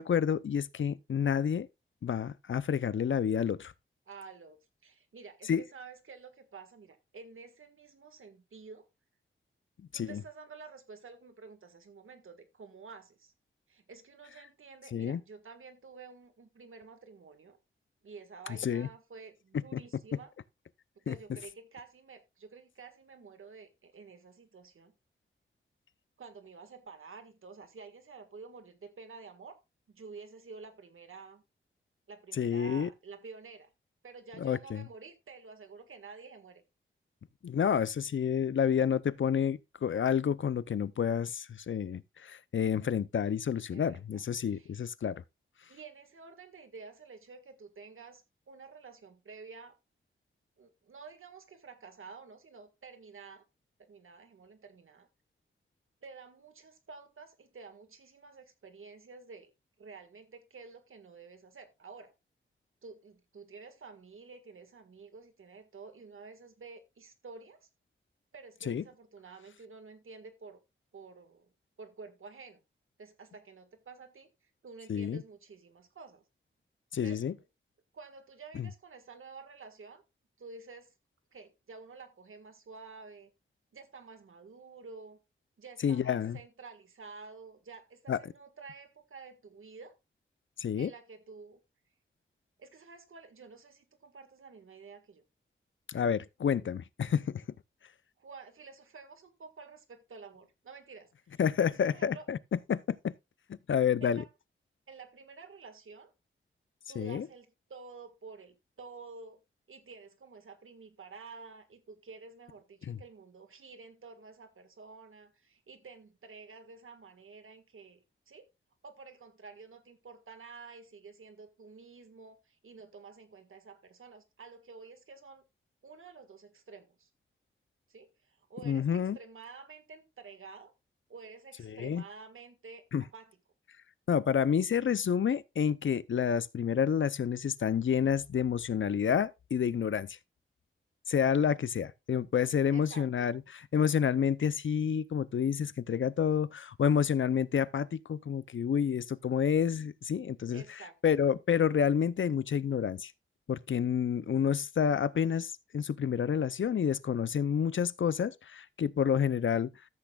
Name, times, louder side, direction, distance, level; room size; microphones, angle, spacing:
voice 1, 0.0-1.7 2.0-3.7 5.5-5.6 9.9-10.2 14.9-15.2 18.6-18.9 19.7-19.8 21.1-21.2 32.4-32.9 34.4-34.8 37.4-45.2 68.7-68.8 74.9-75.2 76.9-77.3 78.5-78.7 85.8-86.4 88.1-88.2 90.6-90.9 95.9-97.4 101.4-103.1 103.7-104.2 107.0-107.3 112.9-113.0 128.7-129.2 131.7-132.0 132.9-133.0 134.1-140.2 141.1-150.6 151.0-153.1 153.5-159.7, left 8 dB, 70° left, 0.5 m, -29 dB
voice 2, 4.1-8.9 9.9-13.3 13.7-17.6 18.0-20.3 21.0-24.9 26.2-29.6 29.9-31.4 32.1-33.7 34.0-36.6 43.7-44.8 45.7-49.8 50.6-53.5 53.8-55.1 56.0-59.5 59.8-62.1 62.8-67.7 68.3-70.6 70.9-71.5 71.8-72.6 73.0-74.3 74.6-76.3 77.0-77.2 77.9-80.0 80.4-80.9 81.3-83.3 83.7-85.2 85.6-90.0 90.8-91.6 92.6-95.2 98.2-102.3 104.0-104.3 104.9-106.1 106.9-109.4 109.7-118.5 118.8-125.4 125.8-127.1 127.9-130.7 131.1-133.4 142.7-143.4 150.5-151.0, right 4 dB, 85° right, 1.7 m, -50 dB
13.5 x 8.2 x 2.4 m
wide cardioid pair, 85°, 20 cm